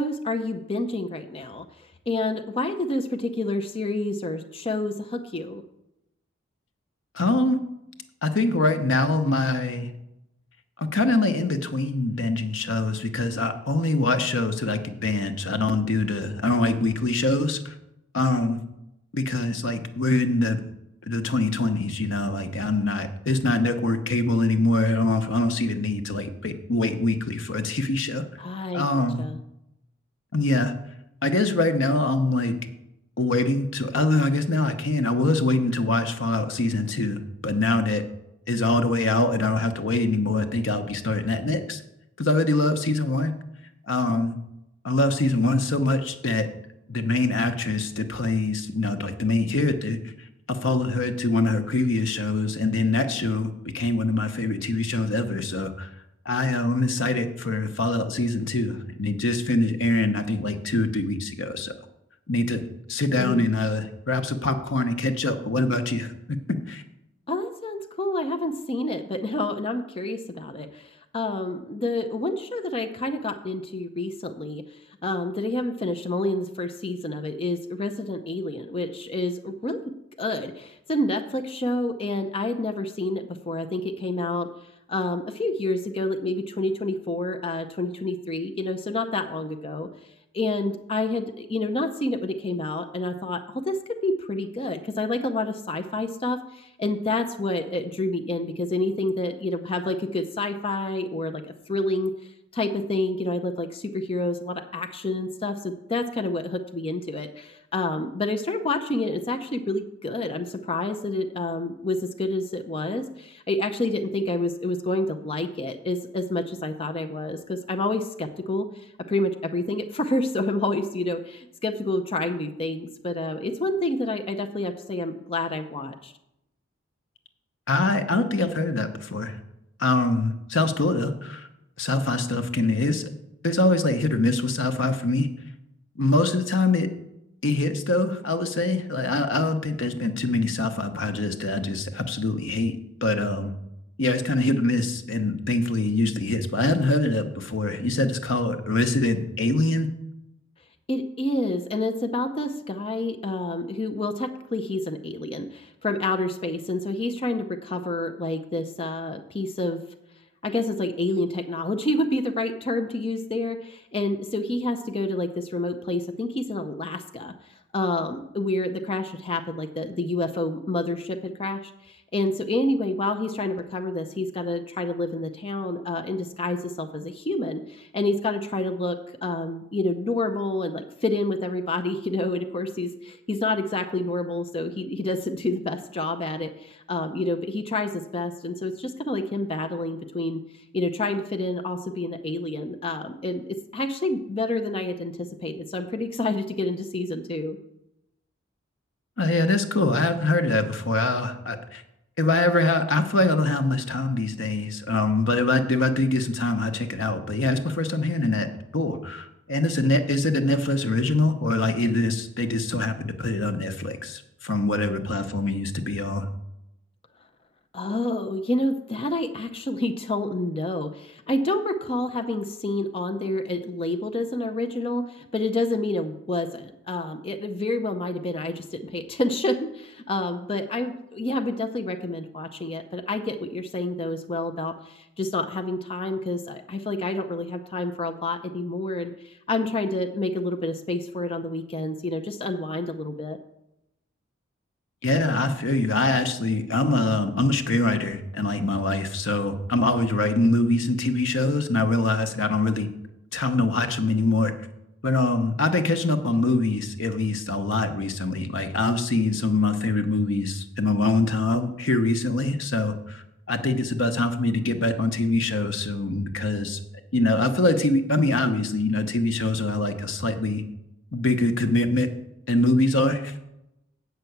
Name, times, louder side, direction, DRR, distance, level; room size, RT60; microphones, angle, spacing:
voice 1, 0.0-1.6 2.1-5.6 28.4-29.4 63.2-63.5 67.3-79.8 80.2-84.5 84.9-89.9 90.3-93.8 94.0-102.1 102.5-126.1 150.9-159.8 160.4-167.3 167.7-190.4 190.7-197.6 217.7-243.4, left 2 dB, 30° left, 6 dB, 0.6 m, -28 dB
voice 2, 7.1-7.6 8.2-9.9 10.8-17.7 18.1-18.6 19.1-20.6 21.1-28.2 28.7-29.2 30.3-30.7 31.2-32.5 33.2-38.0 38.5-41.8 42.2-43.3 43.9-44.3 44.8-46.5 46.9-50.0 50.5-55.9 56.2-61.7 62.3-62.6 62.9-66.8 127.7-129.4 129.8-131.5 131.8-133.1 133.4-135.3 136.0-136.9 137.4-142.7 143.0-143.5 144.0-149.9 199.2-201.8 202.2-208.5 208.7-216.2 245.0-252.9 253.3-254.5 255.0-266.8 267.1-270.6 271.1-272.1 272.5-273.4, left 2 dB, 75° left, 9 dB, 0.9 m, -24 dB
8.1 x 5.8 x 7.9 m, 0.85 s
head